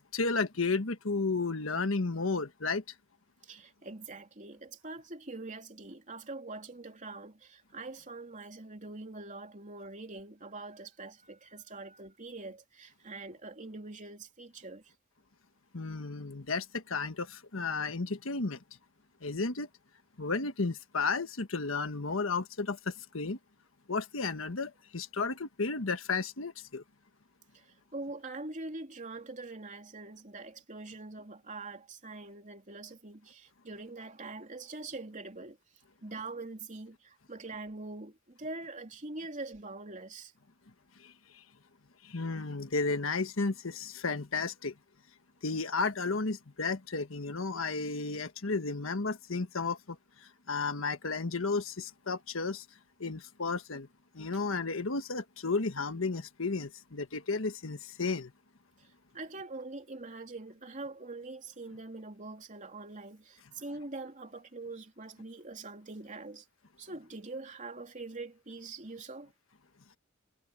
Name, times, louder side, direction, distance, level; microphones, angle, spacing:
voice 1, 0.0-2.8 15.7-18.6 19.2-19.7 20.2-23.4 23.9-26.8 41.0-41.1 42.0-44.7 45.4-52.6 53.0-53.9 54.1-58.3, left 4 dB, 80° left, 1.4 m, -33 dB
voice 2, 3.4-14.9 27.5-35.6 36.0-40.3 58.8-66.4 66.8-69.3, right 3 dB, 40° right, 3.2 m, -44 dB
head